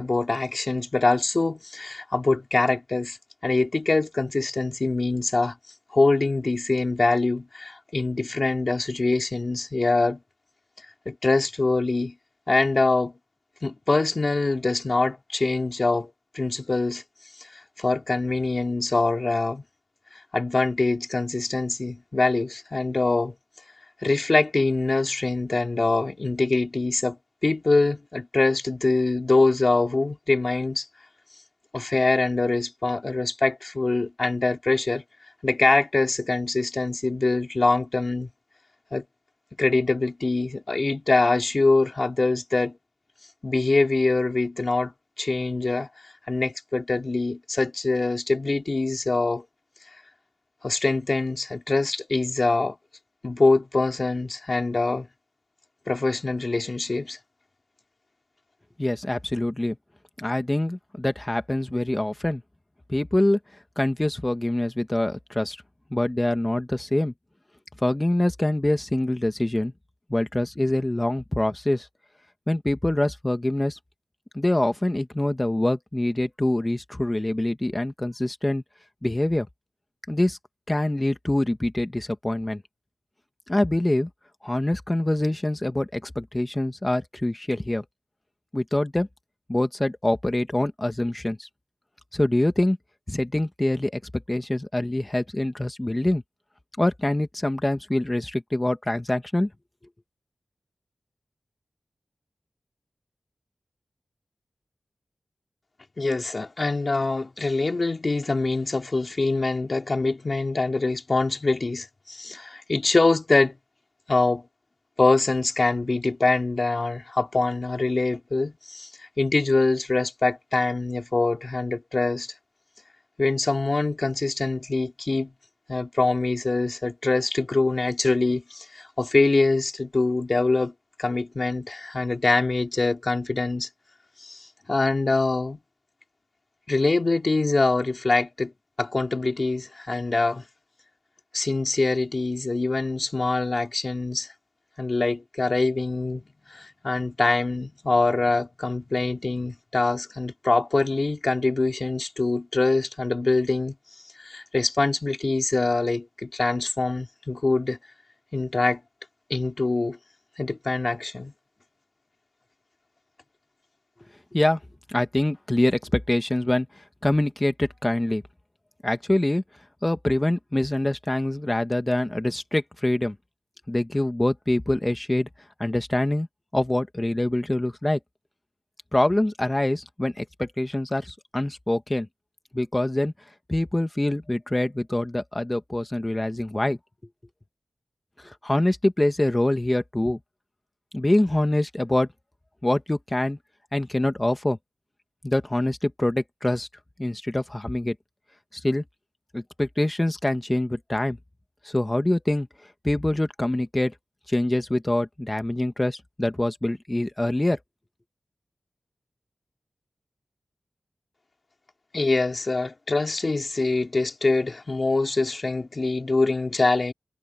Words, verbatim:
about actions but also about characters. And ethical consistency means uh, holding the same value in different uh, situations. Yeah, trustworthy and uh, personal does not change our principles for convenience or uh, advantage. Consistency values and uh, reflect inner strength and uh, integrity. So people uh, trust the those uh, who remains fair and uh, resp- respectful under pressure. The character's consistency build long-term uh, credibility. It uh, assure others that behavior will not change uh, unexpectedly. Such uh, stability is uh, strengthens trust is uh, both persons and uh, professional relationships. Yes, absolutely. I think that happens very often. People confuse forgiveness with uh, trust, but they are not the same. Forgiveness can be a single decision, while trust is a long process. When people rush forgiveness, they often ignore the work needed to restore reliability and consistent behavior. This can lead to repeated disappointment. I believe honest conversations about expectations are crucial here. Without them, both sides operate on assumptions. So, do you think setting clearly expectations early helps in trust building, or can it sometimes feel restrictive or transactional? Yes, uh, and uh, reliability is the means of fulfillment, uh, commitment, and responsibilities. It shows that uh, persons can be depended on, upon uh, reliable individuals, respect time, effort, and trust. When someone consistently keep uh, promises, uh, trust grow naturally. Or failures to to develop commitment and damage uh, confidence. And uh, reliabilities uh, reflect accountabilities and uh, sincerities. Even small actions and like arriving on time or uh, completing tasks and properly contributions to trust and building responsibilities uh, like transform good interact into a depend action. Yeah, I think clear expectations, when communicated kindly, actually uh, prevent misunderstandings rather than restrict freedom. They give both people a shared understanding of what reliability looks like. Problems arise when expectations are unspoken, because then people feel betrayed without the other person realizing why. Honesty plays a role here too. Being honest about what you can and cannot offer. That honesty protects trust instead of harming it. Still, expectations can change with time. So, how do you think people should communicate changes without damaging trust that was built e- earlier? Yes, uh, trust is uh, tested most strongly during challenge.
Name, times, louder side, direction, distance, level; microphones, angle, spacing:
voice 1, 0.0-3.2 3.4-5.5 5.9-10.2 11.1-12.1 12.5-13.1 13.6-16.1 16.3-17.0 17.4-17.5 17.8-19.6 20.3-23.3 24.0-27.2 27.4-30.9 31.7-35.0 35.4-38.3 38.9-39.0 39.6-42.8 43.4-44.9 45.2-45.9 46.3-49.4 50.6-52.8 53.2-55.1 55.9-57.2 106.0-113.5 114.1-114.4 115.0-118.9 119.2-122.3 123.2-125.3 125.7-130.7 131.0-133.7 134.2-135.6 136.7-138.5 138.8-140.4 141.3-144.3 144.8-146.2 146.5-153.7 154.2-157.8 158.3-158.8 159.3-160.0 160.4-161.3 211.9-216.9, left 3 dB, 50° left, 3.7 m, -24 dB
voice 2, 58.8-59.8 60.2-62.4 62.9-63.4 63.8-65.6 65.9-67.1 67.8-69.7 70.1-71.9 72.5-73.8 74.3-78.6 79.0-79.5 80.1-80.4 80.7-82.6 83.5-84.1 84.4-87.8 88.5-89.1 89.5-91.5 92.1-92.8 93.1-96.2 96.8-99.5 164.3-164.6 164.9-166.7 167.0-168.2 168.8-169.4 169.8-173.2 173.7-175.3 175.6-176.3 176.5-178.0 178.9-182.1 182.5-183.1 183.5-186.8 188.2-190.2 190.9-192.1 192.6-193.4 193.7-194.6 195.2-196.7 197.0-198.0 198.5-198.8 199.3-201.2 201.6-202.5 202.8-203.9 204.3-207.6, left 1 dB, 20° left, 2.0 m, -25 dB
wide cardioid pair, 80°, 0 cm